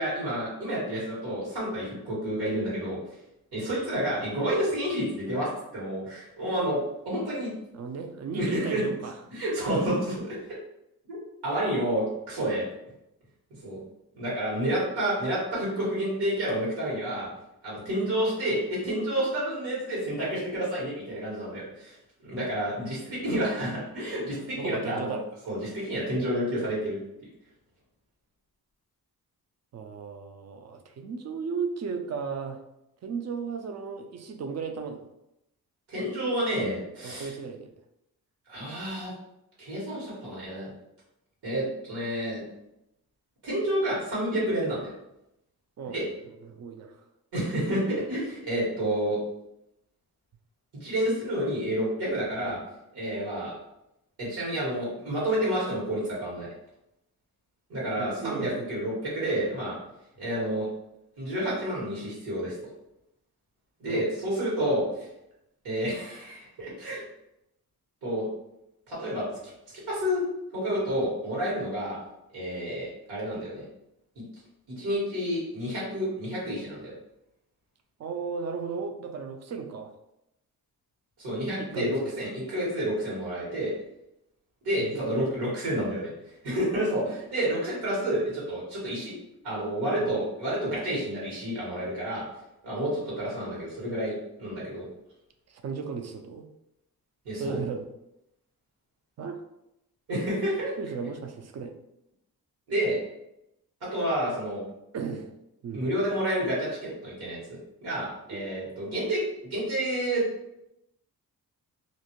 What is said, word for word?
や、今、今やってるやつだとさん体復刻がいるんだけど、え、そいつらがえごばいの出現比率で出ますっつっても、もうあの、本当に ほんで、にじゅういち対じゅうか。そうそうそう。あまりにもクソで、そう。だから、狙った、狙った復刻限定キャラを抜くためには、あの、転生して、で、転生した分のやつで選択してくださいね、みたいな感じなんだよ。だから、実質的には実質的には、そう、実質的には転生要求されてるっていう。ああ、天井要求か。天井はその、石どんぐらい溜まるの？天井はね、何ヶ月ぐらいで。ああ、計算しちゃったかね。えーっとね、天井がさんびゃくねんなんだよ。ああ、で、多いな。えーっと、いち連するのにえーろっぴゃくだから、えーまあ、えちなみにあの、まとめて回しても効率は変わんない。だから さんびゃくかけるろっぴゃく で、まあ、えーあの、じゅうはちまんの石必要ですと。で、そうすると、えーと、例えば月、月パスを買うともらえるのが、えー、あれなんだよね。いちにちにひゃく、にひゃく石なんだよ。ああ、なるほど。だからろくせんか。そう、にひゃくでろくせん、いっかげつでろくせんもらえて、で、ただ ろくせんなんだよね。そう。で、ろくせんプラス、ちょっと、ちょっと石、あの、割ると、割るとガチャ石になる石がもらえるから、あ、もうちょっとプラスなんだけど、それぐらいなんだけど。さんじゅっかげつだとえ、そう。あもしかして少ない。で、あとは、その、無料でもらえるガチャチケットみたいなやつが、えっと、限定、限定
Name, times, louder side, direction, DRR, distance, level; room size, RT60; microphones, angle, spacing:
voice 1, 0.0-3.0 3.5-6.8 7.0-7.5 8.3-8.8 9.3-10.4 11.1-11.2 11.4-12.6 13.6-13.8 14.2-17.3 17.6-22.0 22.2-25.2 25.5-27.0 35.9-37.3 38.5-39.1 39.6-40.7 41.4-42.4 43.4-44.9 45.9-46.1 47.3-49.2 50.8-52.6 52.9-53.5 54.2-56.5 57.7-59.7 60.2-60.7 61.2-62.6 63.8-65.1 65.6-67.0 68.0-68.3 68.9-70.2 70.5-72.0 72.3-73.6 74.8-76.9 81.2-83.7 84.6-89.1 89.4-92.3 92.6-94.1 94.4-94.9 97.2-97.6 100.1-100.7 102.7-103.0 103.8-104.6 105.7-110.2, right 1 dB, 75° right, -6 dB, 1.4 m, -29 dB
voice 2, 7.7-9.2 23.0-23.1 24.5-25.2 29.7-32.6 33.0-35.1 37.0-37.7 45.8-46.0 46.2-47.0 58.0-58.8 63.9-64.0 78.0-80.0 81.6-82.1 84.7-85.2 90.0-90.1 95.5-96.5 97.4-97.8 99.2-99.4 100.8-101.7 104.9-105.3 105.6-105.8 108.3-108.5, right 5 dB, 45° right, 6 dB, 0.4 m, -35 dB
2.6 x 2.1 x 2.9 m, 0.86 s
cardioid pair, 75°, 38 cm